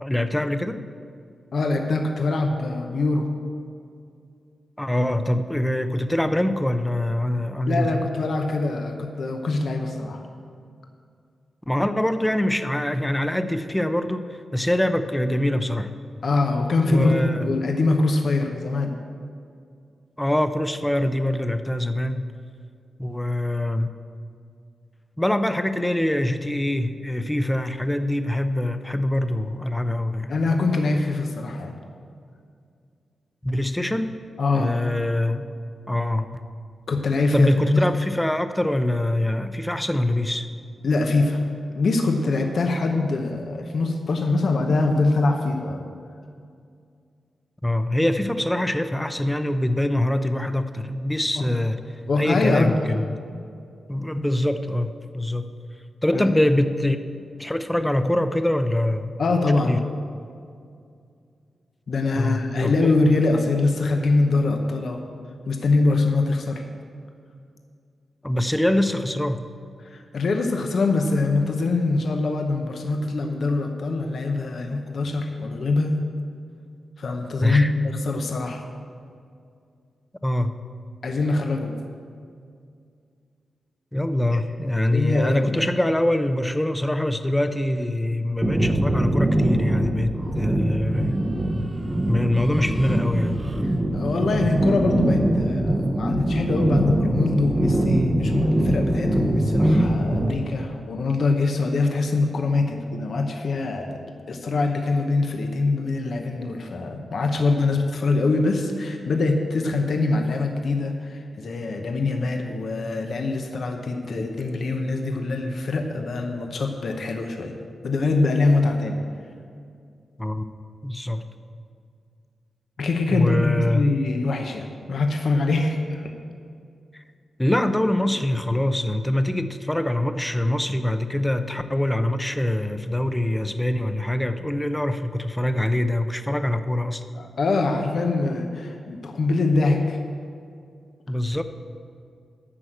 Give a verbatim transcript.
لعبتها قبل كده؟ اه لعبتها، كنت بلعب آه، بيورو. اه طب آه، كنت بتلعب رانك ولا لا لا، كنت انليمتد؟ بلعب كده، كنت ما كنتش لعيب الصراحه. ما انا برضو يعني مش ع- يعني على قد فيها برضو، بس هي لعبة جميلة بصراحة. اه وكان في برضه و القديمه كروس فاير زمان. اه كروس فاير دي برضو لعبتها زمان. وبلعب بقى الحاجات اللي هي جي تي ايه فيفا، الحاجات دي بحب بحب برضو العبها قوي يعني. انا كنت لعيب فيفا الصراحه يعني. بلاي ستيشن. اه اه, آه. كنت لعيب فيها طب كنت بتلعب زمان. فيفا اكتر ولا يعني فيفا احسن ولا بيس؟ لا فيفا. بيس كنت لعبتها لحد آه، ألفين وستاشر مثلا، بعدها فضلت العب فيفا. اه هي فيفا بصراحة شايفها احسن يعني، وبتبين مهارات الواحد اكتر. بيس آه، آه اي واقعيه كلام اكتر. كده. بالظبط اه بالظبط. طب انت ب- يعني بت... بتحب تتفرج على كورة وكده ولا اه مش طبعا. كتير؟ ده انا اه طب اهلاوي وريالي اصيل، لسه خارجين من دوري ابطال اهو، مستنيين برشلونه تخسر. بس الريال لسه خسران. الريال لسه خسران، بس منتظرين ان شاء الله بعد ما برشلونه تطلع من دوري الابطال هنلعبها يوم حداشر ونغلبها، فمنتظرين نخسروا الصراحه. اه عايزين نخرجهم. يلا يعني انا كنت هي بشجع الاول برشلونة بصراحة، بس دلوقتي ما بقتش اتفرج على كورة كتير يعني. بقيت آه، الموضوع مش في دماغي قوي يعني. والله يعني الكوره برضو بقت آه، ما عادتش حلوه قوي بعد ما رونالدو وميسي مشوا من الفرق بتاعتهم، ميسي راح آه، امريكا ورونالدو جه السعوديه، فتحس ان الكوره ماتت كده، ما عادش فيها الصراع اللي كان ما بين الفرقتين ما بين اللاعبين دول، فما عادش برضه الناس بتتفرج قوي، بس بدات تسخن تاني مع اللعيبه الجديده زي لامين يامال والعيال اللي لسه طالعه جديد ديمبلي والناس دي كلها. الفرق بقى الماتشات بقت حلوه شويه، بدأت بقى لها متعه تاني. اه بالظبط. كده كده الدوري و المصري وحش يعني، ما حدش يتفرج عليه. لا الدوري المصري خلاص يعني. انت ما تيجي تتفرج على ماتش مصري بعد كده تحول على ماتش في دوري اسباني ولا حاجه، بتقول لي القرف اللي كنت بتفرج عليه ده، ما كنتش بتفرج على كوره اصلا. اه عارفين، قنبله ضحك. بالظبط.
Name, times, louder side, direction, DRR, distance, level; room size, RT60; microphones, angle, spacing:
voice 1, 0.0-0.8 4.8-8.0 11.7-15.9 16.9-17.6 20.2-22.3 23.0-23.9 25.2-30.3 33.4-34.2 34.5-35.4 35.9-36.4 37.3-40.5 47.6-51.8 52.2-53.1 53.9-55.5 56.0-57.0 57.4-59.1 59.7-59.8 62.2-62.9 68.2-69.4 77.4-77.7 80.2-80.5 83.9-91.3 92.1-93.4 120.2-120.4 120.8-121.2 123.1-123.8 126.9-127.0 127.4-137.0 141.1-141.4, left 1 dB, 10° left, 9 dB, 0.6 m, -24 dB
voice 2, 1.5-3.3 7.6-10.2 16.2-18.9 30.3-31.8 34.4-34.7 36.9-37.8 40.8-41.4 41.7-45.8 51.4-51.5 52.1-52.8 56.1-56.3 59.2-59.8 61.9-65.0 65.5-66.6 69.8-75.9 77.0-78.6 81.0-81.7 84.9-85.5 93.6-104.0 104.3-117.6 117.8-119.0 122.8-126.1 137.1-140.0, left 3 dB, 65° left, 3 dB, 0.9 m, -23 dB
sound 1, 88.4-100.3, right 1 dB, 20° right, 0.8 m, -22 dB
9.8 x 6.2 x 7.9 m, 2.3 s
cardioid pair, 80°, 0 cm